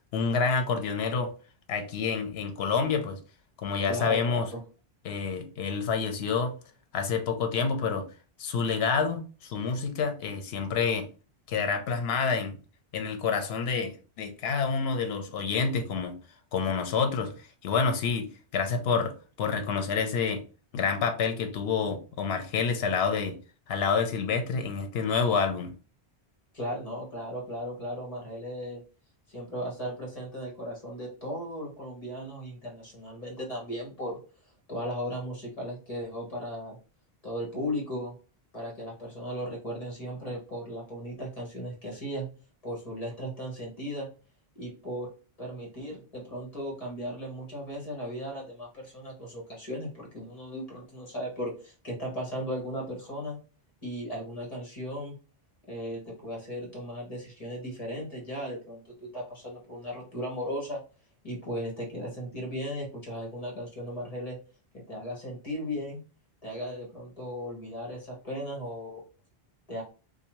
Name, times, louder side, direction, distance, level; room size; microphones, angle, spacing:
voice 1, 0.1-1.3 1.7-3.2 3.6-4.5 5.0-6.5 6.9-8.1 8.4-11.1 11.5-12.6 12.9-16.2 16.5-18.3 18.5-20.4 20.7-23.4 23.7-25.7, left 5 dB, 80° left, 0.8 m, -28 dB
voice 2, 3.9-4.6 26.5-28.8 29.3-34.2 34.7-36.8 37.2-38.1 38.5-42.3 42.6-44.1 44.5-45.1 45.4-53.4 53.8-55.1 55.7-60.8 61.2-64.4 64.7-66.0 66.4-69.0 69.7-69.8, equal, 40° left, 1.1 m, -36 dB
2.6 x 2.1 x 2.9 m
omnidirectional pair, 1.0 m